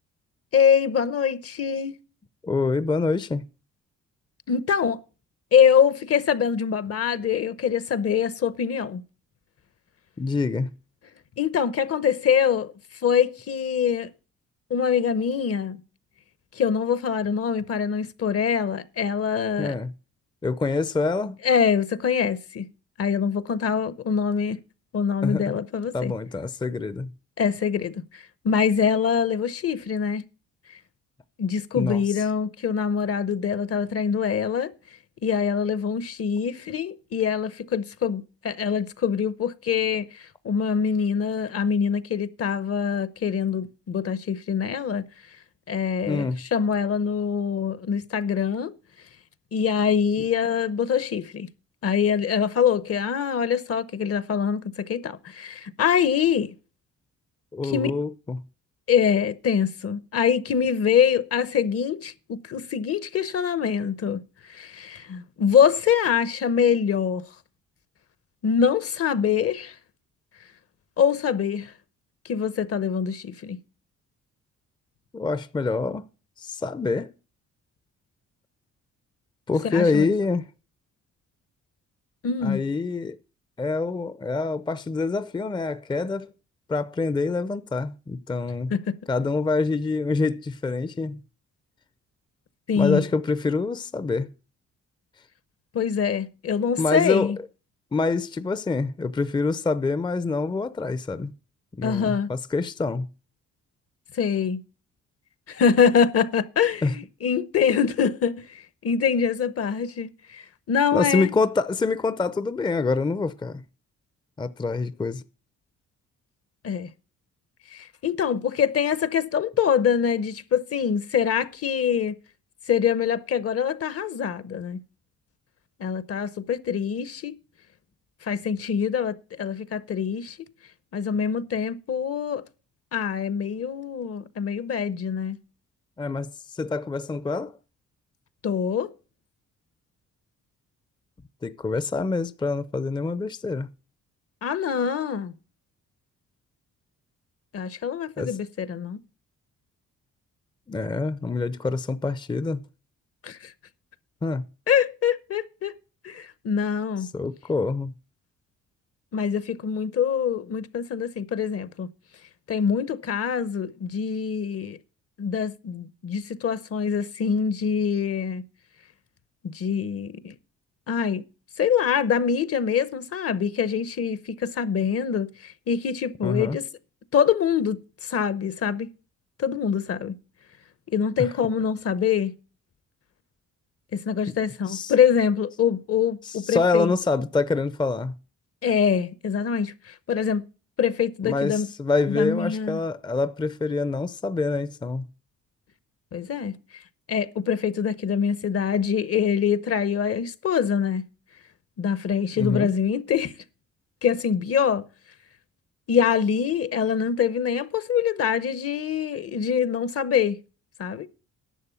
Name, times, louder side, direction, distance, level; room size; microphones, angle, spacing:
voice 1, 0.5-2.0 4.5-5.0 5.5-9.0 11.4-12.7 13.0-14.1 14.7-15.8 16.5-19.7 21.4-22.7 23.0-24.6 24.9-26.1 27.4-30.2 31.4-34.7 35.2-45.1 45.7-48.7 49.5-51.5 51.8-56.5 57.6-57.9 58.9-64.2 64.5-67.2 68.4-69.7 71.0-71.7 72.2-73.6 79.6-80.1 82.2-82.6 88.7-89.0 92.7-93.0 95.7-97.4 101.8-102.3 104.1-104.6 105.5-111.3 116.6-116.9 117.7-122.2 122.7-124.8 125.8-127.3 128.2-130.4 130.9-132.4 132.9-135.4 138.4-138.9 144.4-145.3 147.5-149.0 153.2-153.5 154.7-155.7 156.0-157.1 159.1-161.9 162.5-164.8 165.2-168.4 169.4-170.3 170.9-171.3 171.6-176.6 177.1-178.9 179.4-180.2 180.9-182.3 183.9-186.9 188.6-190.4 190.8-191.7 192.1-192.8 196.1-196.6 197.1-201.1 201.8-203.3 204.0-204.9 205.9-210.4 210.8-211.1, left 7 dB, 50° left, 0.9 m, -24 dB
voice 2, 2.4-3.4 10.2-10.7 19.6-19.9 20.4-21.4 25.2-25.6 25.9-27.1 31.8-32.2 46.0-46.4 57.5-58.4 75.1-76.0 76.4-77.1 79.5-80.5 82.4-83.2 83.6-86.3 86.7-88.7 89.1-91.2 92.8-94.3 96.8-97.3 97.9-101.3 101.7-103.1 106.8-106.9 110.9-113.6 114.4-115.2 136.0-137.6 141.4-143.7 148.2-148.4 150.7-152.6 154.2-154.4 157.1-157.9 176.2-176.6 181.2-181.3 184.2-184.3 184.7-184.9 186.2-188.1 191.2-195.1 202.4-202.7, left 3 dB, 15° left, 0.5 m, -26 dB
11.0 x 6.7 x 6.9 m
cardioid pair, 90°, 30 cm